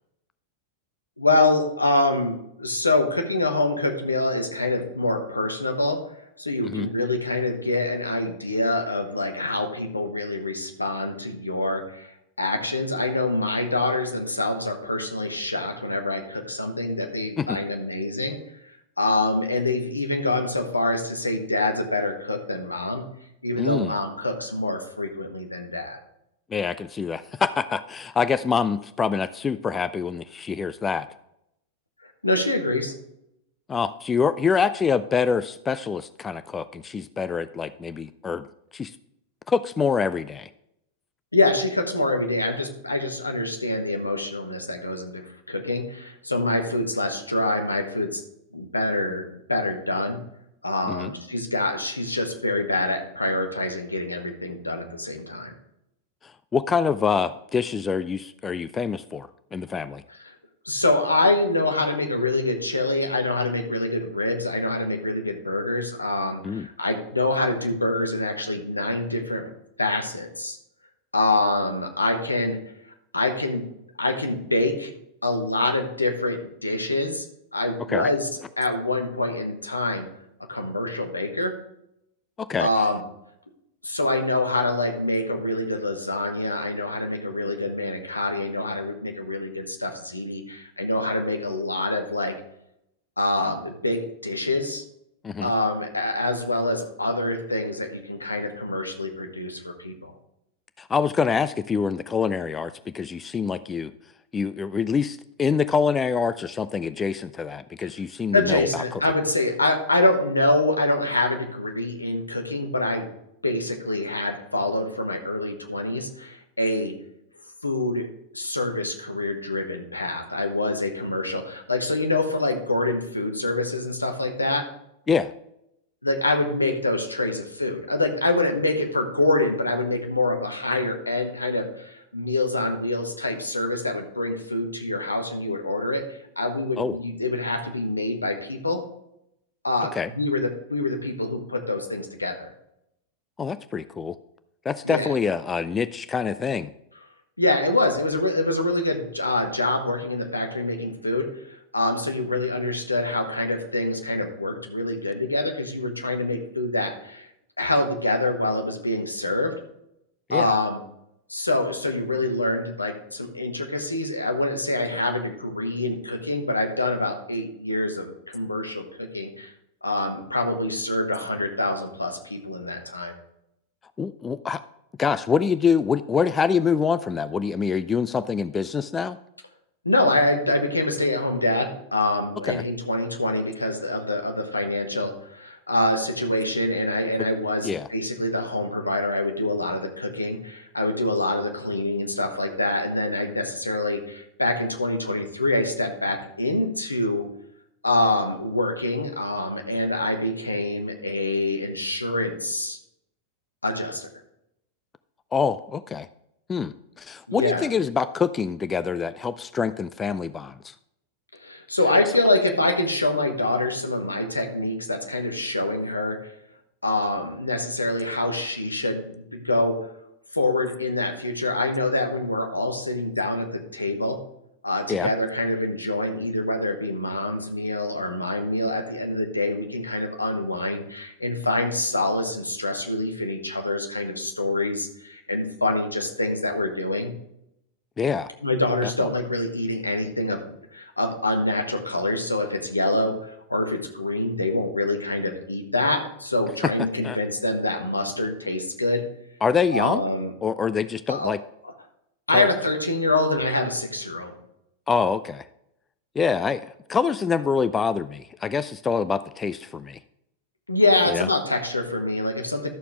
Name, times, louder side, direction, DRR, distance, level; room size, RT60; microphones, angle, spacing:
voice 1, 1.2-6.0 6.4-18.4 19.0-23.1 23.4-26.0 32.2-32.9 41.3-48.2 48.5-50.2 50.6-55.5 60.1-60.3 60.6-69.5 69.8-70.6 71.1-72.6 73.1-73.6 74.0-74.9 75.2-77.3 77.5-78.3 78.6-80.1 80.5-81.6 82.6-83.0 83.8-92.3 93.2-94.8 95.4-100.1 108.3-113.1 113.4-116.9 117.6-118.1 118.3-124.6 126.0-138.8 139.6-142.5 144.8-145.1 147.4-157.3 157.6-159.5 160.3-160.8 161.3-169.5 169.8-173.1 179.8-197.3 197.8-202.8 203.6-204.1 207.3-207.7 211.4-216.3 216.8-219.8 220.3-224.2 224.6-237.1 238.4-240.4 240.7-249.1 249.7-250.3 251.1-251.3 252.3-254.3 260.7-262.7, left 2 dB, 80° left, 5 dB, 1.3 m, -25 dB
voice 2, 23.6-23.9 26.5-31.1 33.7-38.5 38.7-38.9 39.5-40.5 50.9-51.1 56.5-60.0 66.4-66.7 77.9-78.1 82.4-82.7 95.2-95.5 100.8-103.9 104.3-108.8 125.1-125.3 136.8-137.0 140.0-140.1 143.4-144.2 144.6-146.7 160.3-160.5 174.0-174.6 175.0-179.2 182.4-182.6 187.6-187.9 205.3-206.1 206.5-210.7 224.9-225.1 238.0-238.3 238.8-238.9 247.0-247.2 249.4-250.0 250.4-251.4 252.3-252.5 254.9-255.4 256.2-256.6 256.9-260.0 261.1-261.3, left 6 dB, 20° left, 13 dB, 0.4 m, -25 dB
12.5 x 6.9 x 3.5 m, 0.79 s
figure-of-eight pair, 90°, 0 cm